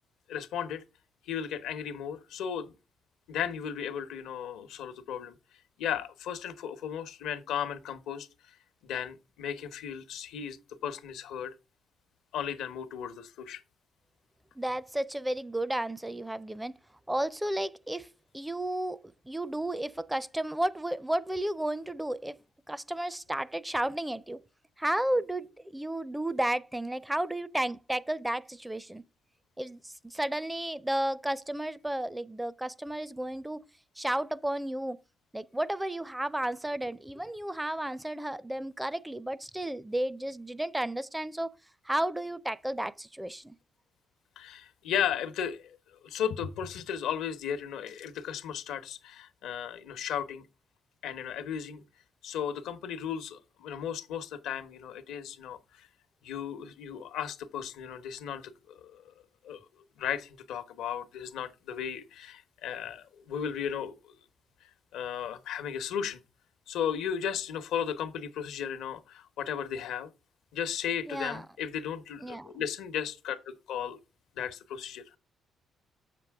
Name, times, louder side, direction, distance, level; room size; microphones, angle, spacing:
voice 1, 0.3-0.8 1.2-2.7 3.3-5.4 5.8-8.6 8.8-10.6 10.8-11.5 12.3-13.6 44.4-45.8 46.0-50.4 51.0-51.8 52.2-55.9 56.2-59.1 59.4-59.6 60.0-64.1 64.6-66.2 66.7-70.1 70.5-74.0 74.4-75.0, left 8 dB, 90° left, 0.9 m, -35 dB
voice 2, 14.6-16.7 17.1-18.1 18.3-22.4 22.7-24.4 24.8-29.0 29.6-33.6 34.0-35.0 35.3-41.5 41.8-43.6 71.0-71.5 72.2-72.6, right 1 dB, 10° right, 0.5 m, -32 dB
7.5 x 6.8 x 3.5 m
cardioid pair, 90°, 0 cm